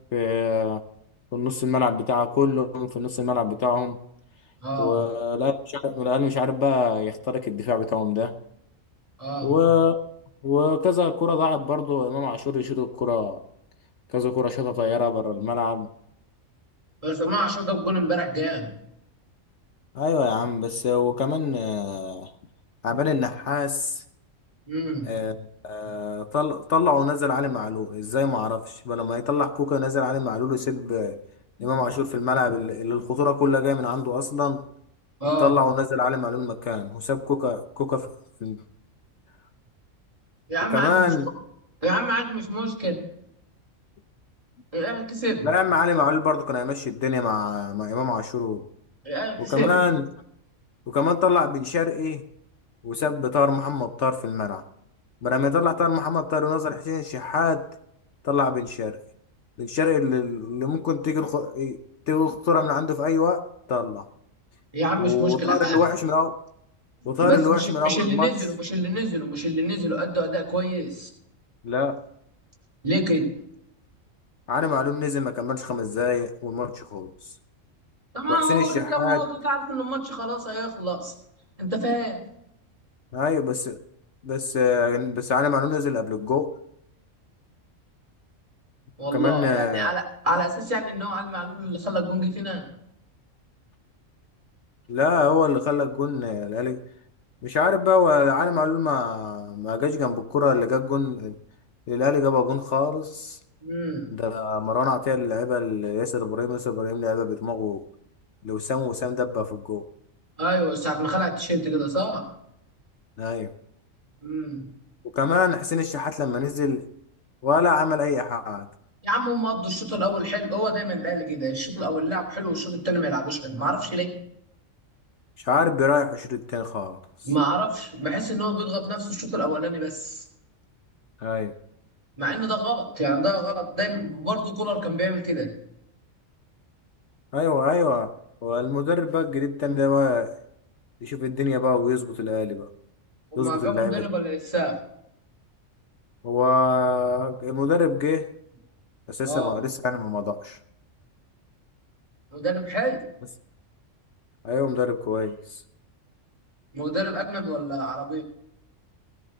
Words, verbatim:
في في نص الملعب بتاعه، كلهم في نص الملعب بتاعهم. اه. والأهلي مش عارف والأهلي مش عارف بقى يخترق الدفاع بتاعهم ده. و... اه. وكذا كرة ضاعت برضه، إمام عاشور يشوط الكرة، كذا كرة شاطة طيارة بره الملعب. بس ما عشان ده الجون امبارح جامد. أيوة يا عم، بس وكمان آه، عماد النحاس امم. آه، آه، طل- طلع ونزل علي معلول ازاي ما اعرفش بقى، لما يطلع كوكا نزل علي معلول ويسيب آه، امام عاشور في الملعب اللي اللي الخطوره كلها جايه من عنده اصلا. طلع اه. ونزل علي معلول مكان وساب كوكا كوكا في في- يا عم عادي مش وكمان. يا عم عادي مش مشكل. الاهلي لا يا كسب. عم، علي معلول برضه كان هيمشي الدنيا مع مع امام عاشور. الاهلي كسب. وكمان وكمان طلع بن شرقي وساب طاهر محمد طاهر في الملعب. بدل ما يطلع طاهر محمد طاهر ونظر حسين الشحات، طلع بن شرقي. بن شرقي اللي, اللي ممكن تيجي الخ... تيجي الخطورة من عنده في أي وقت طلع. يا عم مش مشكله وطاهر اللي بقى. وحش من أول وطاهر اللي بس مش وحش من مش أول اللي نزلوا ماتش. مش اللي نزلوا مش اللي نزلوا ادوا اداء كويس. لا، ليه كده؟ علي معلول نزل ما كملش خمس دقايق والماتش خلص. تمام، وحسين هو انت هو الشحات. انت عارف ان الماتش خلاص هيخلص. انت فاهم. أيوة، بس بس بس علي معلول نزل قبل الجو. وكمان والله يعني على على اساس يعني ان هو علي معلول اللي خلى الجون جه فينا. لا، هو اللي خلى الجون الاهلي. مش عارف بقى، هو علي معلول ما ما جاش جنب الكرة اللي جاب جون اللي الاهلي جابها جون خالص. امم. ده مروان عطية اللي لعبها لياسر ابراهيم، ياسر ابراهيم لعبها بدماغه لوسام، وسام دبها في الجون. ايوه ساعه ما خلع التيشيرت كده صح. ايوه. امم. وكمان حسين الشحات لما نزل ولا عمل اي حاجة. يا عم هم قضوا الشوط الاول حلو، هو دايما الاهلي كده الشوط الاول لعب حلو والشوط الثاني ما يلعبوش حلو، ما اعرفش ليه. مش عارف بيريح الشوط التاني ما خالص. اعرفش، بحس ان هو بيضغط نفسه الشوط الاولاني بس. ايوه. مع ان ده غلط، يعني ده غلط دايما، برضه كولر كان بيعمل كده. ايوه ايوه، والمدرب بقى الجديد التاني ده بقى يشوف الدنيا بقى ويظبط الاهلي بقى، هما يظبط جابوا اللعيبة. مدرب ولا لسه؟ هو المدرب جه بس لسه ما اه. لسه يعني ما مضاعش. مدرب حلو. بس ايوه، مدرب كويس. مدرب اجنبي ولا عربي؟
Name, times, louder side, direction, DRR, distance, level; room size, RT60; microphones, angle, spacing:
voice 1, 0.1-0.8 1.3-4.0 4.8-8.3 9.4-10.0 10.4-13.4 14.1-15.9 19.9-22.3 22.8-24.0 25.0-31.2 31.6-34.6 35.4-38.1 38.4-38.6 40.7-41.3 45.4-48.6 49.4-50.0 50.9-52.2 52.8-54.6 55.2-57.6 58.2-59.0 59.6-61.8 62.1-64.0 65.0-66.3 67.1-68.3 71.6-72.0 74.5-77.1 78.3-79.2 83.1-83.8 84.2-86.5 89.1-89.9 94.9-96.8 97.4-101.4 101.9-103.4 104.1-107.8 108.4-109.9 113.2-113.5 115.1-116.8 117.4-118.7 125.4-127.0 131.2-131.5 137.3-138.1 138.4-140.3 141.0-142.7 143.4-144.1 146.2-148.3 149.1-150.6 154.4-155.6, left 5 dB, 65° left, 8 dB, 1.1 m, -24 dB
voice 2, 4.6-5.0 9.2-9.5 17.0-18.7 24.7-25.2 25.8-25.9 35.2-35.5 40.5-41.1 41.8-43.1 44.7-45.5 49.0-49.7 64.7-65.8 67.2-71.1 72.8-73.4 78.1-81.1 81.6-82.3 89.0-92.7 103.6-104.1 110.4-112.3 114.2-114.7 119.0-124.1 127.2-130.2 132.2-135.5 143.3-144.8 149.2-149.5 152.3-153.0 156.7-158.2, right 1 dB, 25° right, 2 dB, 3.2 m, -26 dB
17.0 x 13.5 x 3.9 m, 0.74 s
omnidirectional pair, 1.4 m